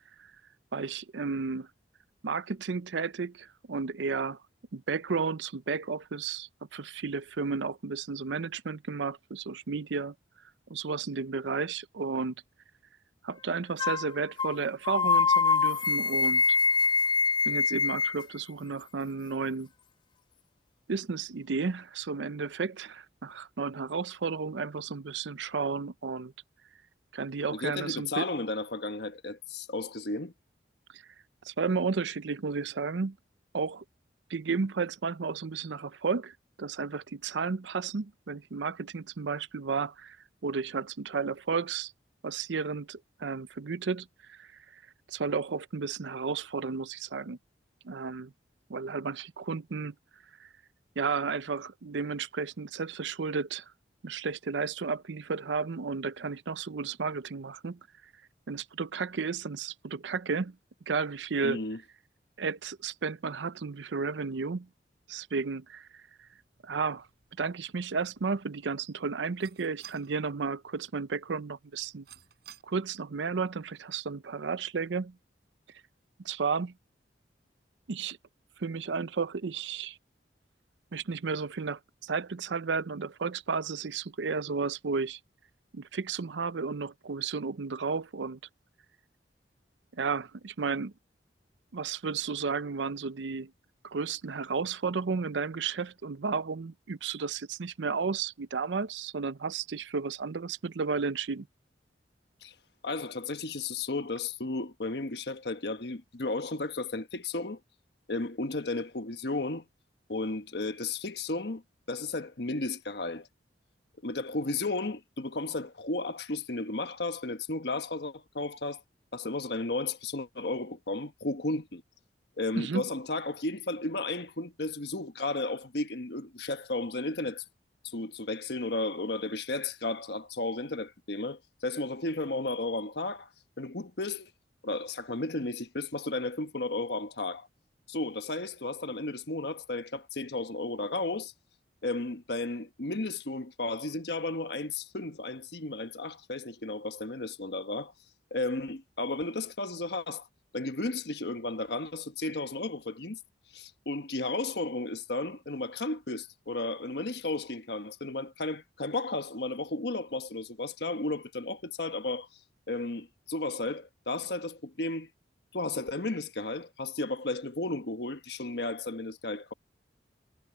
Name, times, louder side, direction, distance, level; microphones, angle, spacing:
voice 1, 0.7-1.7 2.2-4.4 4.7-10.1 10.7-12.3 13.2-16.6 17.5-19.7 20.9-26.3 27.1-28.3 30.9-31.0 31.4-33.2 33.5-33.8 34.3-40.2 40.4-41.9 42.2-44.8 45.1-47.4 47.8-48.3 48.7-49.9 50.4-50.5 51.0-53.6 54.0-57.8 58.5-60.6 60.9-61.6 62.4-64.7 65.1-66.0 66.6-67.1 67.4-72.0 72.6-75.1 76.2-76.7 77.9-78.2 78.6-80.0 80.9-85.2 85.7-88.4 89.9-90.9 91.7-93.5 93.8-101.5 122.6-122.9, right 5 dB, 90° right, 0.6 m, -33 dB
sound 1, 13.8-14.1 14.4-14.6 14.8-18.2, left 5 dB, 25° left, 0.3 m, -24 dB
voice 2, 27.5-30.3 61.4-61.8 102.4-102.5 102.8-107.6 108.1-109.6 110.1-111.6 111.9-113.3 114.0-118.8 119.1-121.8 122.4-127.4 127.8-133.3 133.6-134.3 134.6-137.5 137.9-141.3 141.8-147.9 148.3-150.3 150.5-153.2 153.5-162.3 162.7-165.1 165.5-169.5, left 2 dB, 65° left, 1.3 m, -34 dB
sound 2, 66.2-72.6, right 9 dB, 60° right, 5.9 m, -57 dB
head